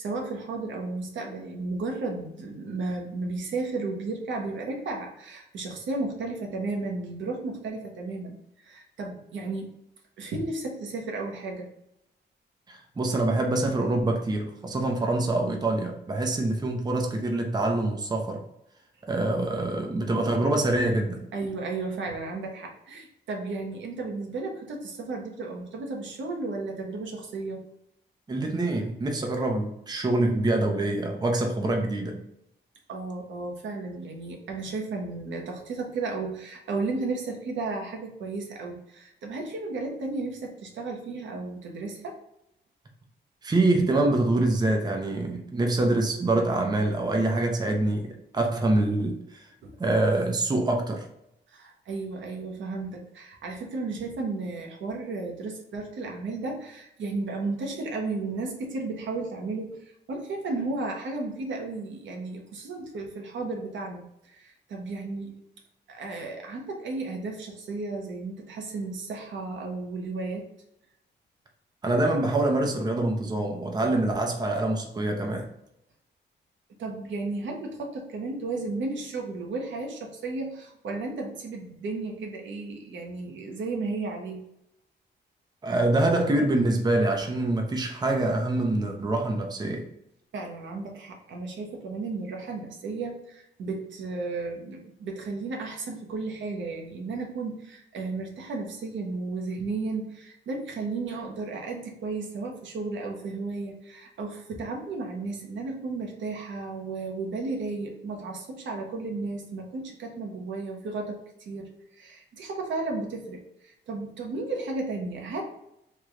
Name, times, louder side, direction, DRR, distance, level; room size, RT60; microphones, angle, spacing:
voice 1, 0.0-9.7 10.2-11.7 21.3-27.7 32.9-42.2 49.6-49.7 51.5-65.4 65.9-70.5 76.8-84.4 90.3-115.4, right 3 dB, 80° right, 1 dB, 0.8 m, -34 dB
voice 2, 12.7-18.4 19.1-21.2 28.3-32.2 43.4-48.1 48.3-49.5 49.8-51.1 71.8-75.5 85.6-89.9, right 2 dB, 20° right, 2 dB, 0.6 m, -25 dB
3.2 x 2.2 x 3.7 m, 0.81 s
cardioid pair, 115°, 19 cm